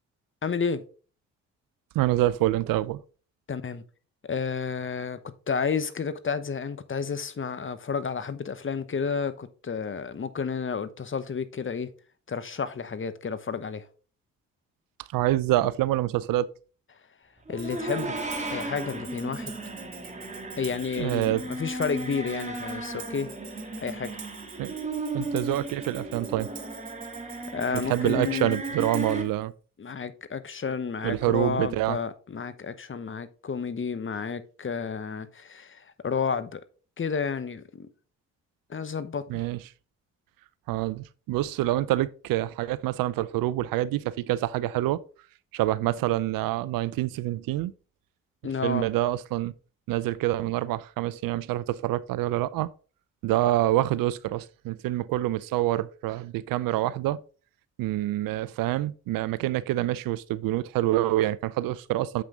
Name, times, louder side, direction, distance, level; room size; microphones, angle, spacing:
voice 1, 0.4-0.8 3.5-3.8 4.2-5.2 5.5-11.9 12.3-13.9 17.5-18.2 18.5-19.5 20.6-23.3 23.8-24.1 27.3-28.6 29.8-36.6 37.0-37.9 38.7-39.4 48.4-48.9, left 5 dB, 35° left, 1.0 m, -31 dB
voice 2, 1.9-3.0 15.1-16.5 21.0-21.4 24.6-24.7 25.1-26.5 27.7-29.5 31.0-32.0 39.3-39.6 40.7-45.0 45.5-47.7 48.6-49.5 49.9-52.7 53.2-57.2 57.8-62.2, right 15 dB, 75° right, 0.5 m, -26 dB
sound 1, 17.5-29.2, right 2 dB, 20° right, 1.9 m, -35 dB
Tambourine, 17.6-29.3, right 7 dB, 50° right, 1.5 m, -47 dB
7.5 x 5.7 x 3.8 m
hypercardioid pair, 50°, 34 cm